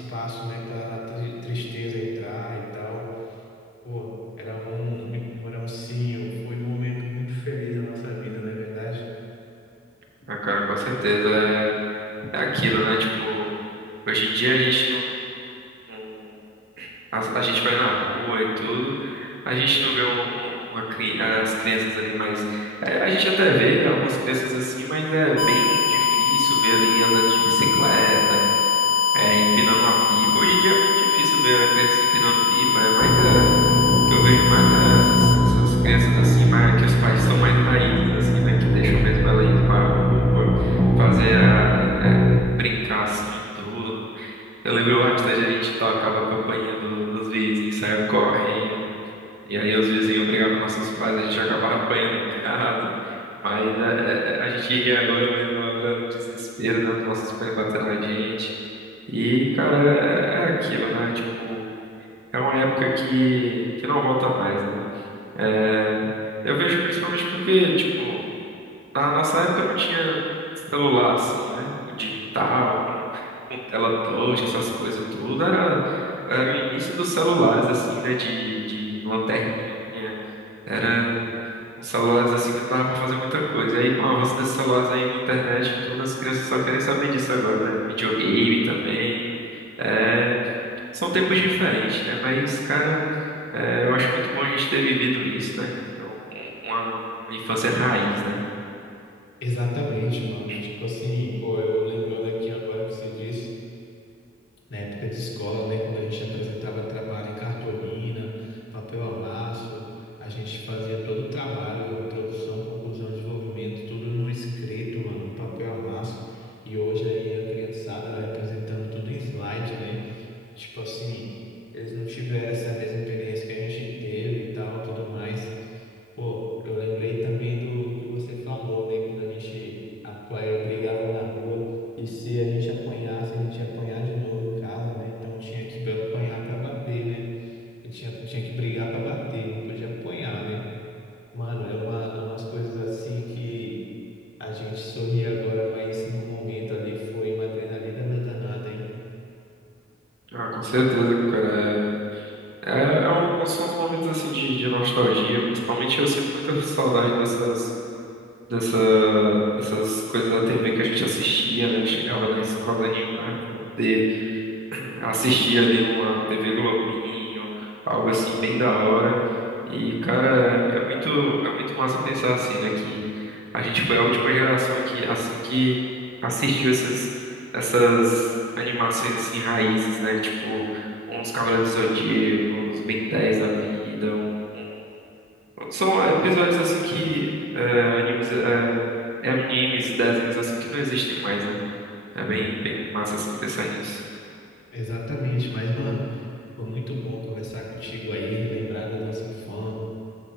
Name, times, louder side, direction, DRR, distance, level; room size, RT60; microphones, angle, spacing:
voice 1, 0.0-3.1 3.8-9.1 99.4-103.5 104.7-109.9 110.2-120.3 120.6-121.3 121.7-125.5 126.2-131.7 132.0-137.6 137.8-140.7 141.3-143.8 144.4-148.9 194.7-196.3 196.6-199.7, left 1 dB, 65° left, -3 dB, 1.3 m, -30 dB
voice 2, 10.3-12.0 12.3-13.5 14.1-15.1 15.9-16.3 16.8-28.4 29.1-33.4 34.1-42.2 42.5-48.9 49.5-58.5 59.1-61.7 62.3-64.8 65.3-66.1 66.4-68.2 68.9-70.2 70.7-80.1 80.7-81.3 81.8-89.2 89.8-90.4 91.0-93.0 93.5-98.4 100.5-100.6 150.3-152.3 152.6-157.7 158.5-163.4 163.8-164.4 164.7-169.2 169.7-175.8 176.2-177.1 177.5-184.3 184.5-184.8 185.6-187.3 187.5-188.9 189.2-191.6 192.1-194.0, right 1 dB, 55° right, -1 dB, 1.1 m, -23 dB
sound 1, 25.4-35.4, left 6 dB, 90° left, 0.7 m, -20 dB
sound 2, 33.0-42.4, equal, ahead, 0.5 m, -18 dB
14.5 x 5.0 x 2.9 m, 2.6 s
head